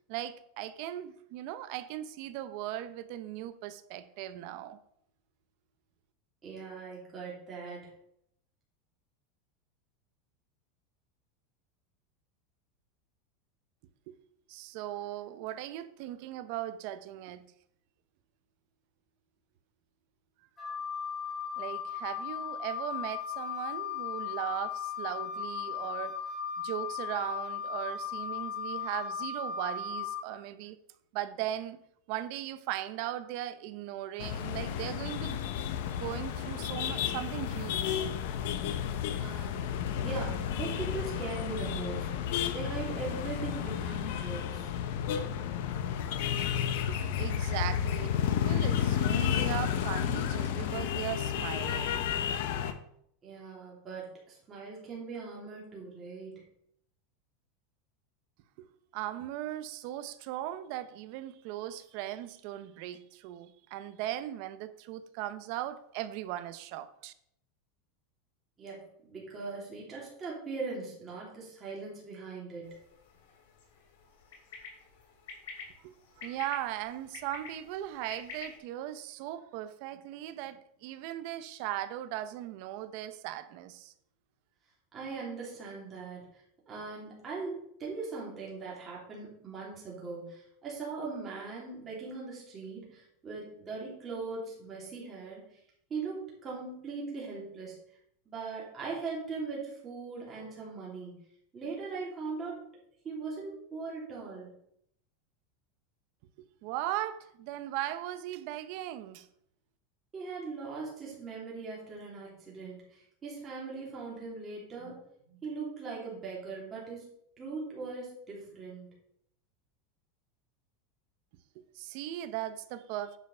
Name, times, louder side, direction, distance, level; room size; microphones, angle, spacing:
voice 1, 0.1-4.8 14.1-14.2 14.5-17.5 21.6-26.2 26.6-30.8 31.1-31.8 32.1-35.4 36.0-38.1 46.9-52.0 58.6-67.1 75.8-83.9 106.4-109.3 121.5-123.2, right 13 dB, 50° right, 0.7 m, -38 dB
voice 2, 6.4-7.9 39.2-44.7 53.2-56.4 68.6-72.8 84.9-86.3 86.7-95.4 95.9-97.8 98.2-101.2 101.5-102.8 103.0-104.5 110.1-117.0 117.4-118.9, right 4 dB, 20° right, 3.2 m, -40 dB
Wind instrument woodwind instrument, 20.6-30.2, left 7 dB, 15° left, 3.0 m, -36 dB
sound 1, 34.2-52.7, left 9 dB, 65° left, 0.8 m, -32 dB
sound 2, 72.6-78.6, left 4 dB, 80° left, 3.1 m, -49 dB
9.7 x 5.4 x 5.6 m
supercardioid pair, 165°, 0 cm